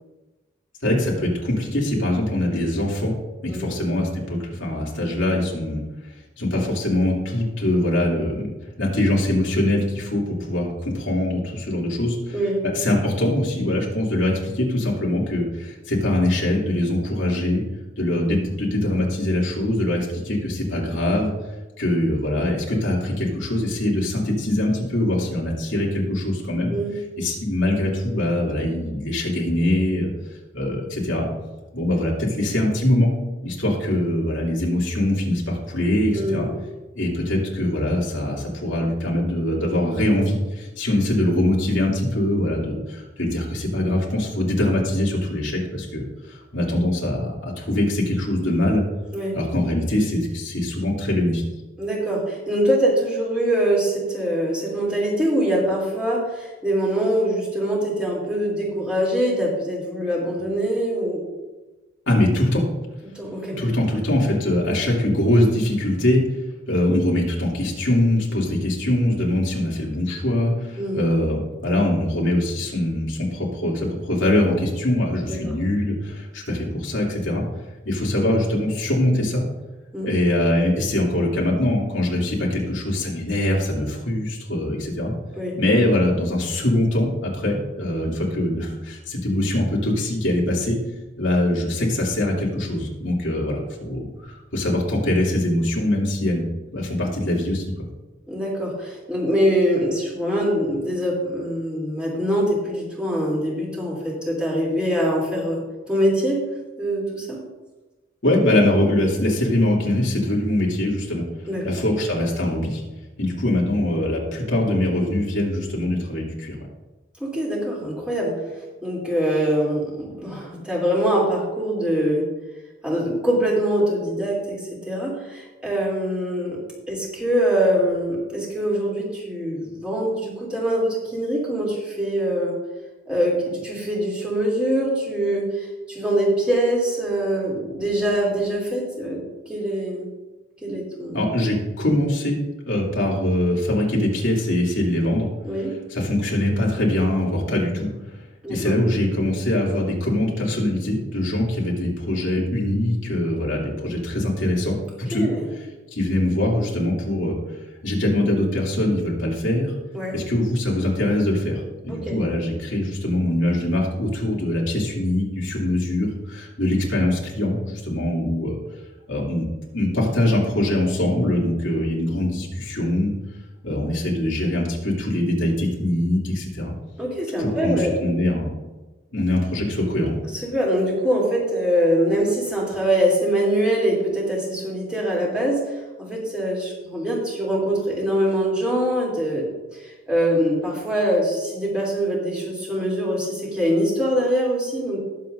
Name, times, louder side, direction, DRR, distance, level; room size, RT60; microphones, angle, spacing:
voice 1, 0.8-3.1 3.4-5.8 6.4-8.5 8.8-12.3 12.6-17.6 18.0-21.3 21.8-26.7 27.2-30.1 30.5-31.3 31.7-33.1 33.4-36.5 37.0-48.8 49.3-51.4 62.1-62.6 63.6-66.2 66.7-77.4 77.8-79.4 80.0-85.1 85.5-90.8 91.2-96.4 96.7-97.6 108.2-111.2 111.6-112.8 113.2-116.5 141.1-142.4 142.7-145.3 145.9-147.9 148.5-155.3 155.9-157.4 157.8-159.7 160.1-168.6 169.1-169.5 169.7-173.1 173.6-176.7 177.4-178.5 179.1-180.2, left 1 dB, 90° left, -3 dB, 2.7 m, -23 dB
voice 2, 36.1-36.5 49.1-49.4 51.8-61.2 63.0-63.6 70.8-71.0 75.3-75.5 79.9-80.1 85.4-85.6 98.3-106.5 106.8-107.4 111.5-111.7 117.2-118.4 118.8-122.3 122.8-126.6 126.9-132.5 133.1-140.1 140.6-141.2 145.4-145.8 148.4-148.7 155.1-155.5 159.9-160.2 161.9-162.2 177.0-178.0 180.4-195.0, equal, 5° right, -5 dB, 3.0 m, -23 dB
19.5 x 7.6 x 2.6 m, 1.1 s
head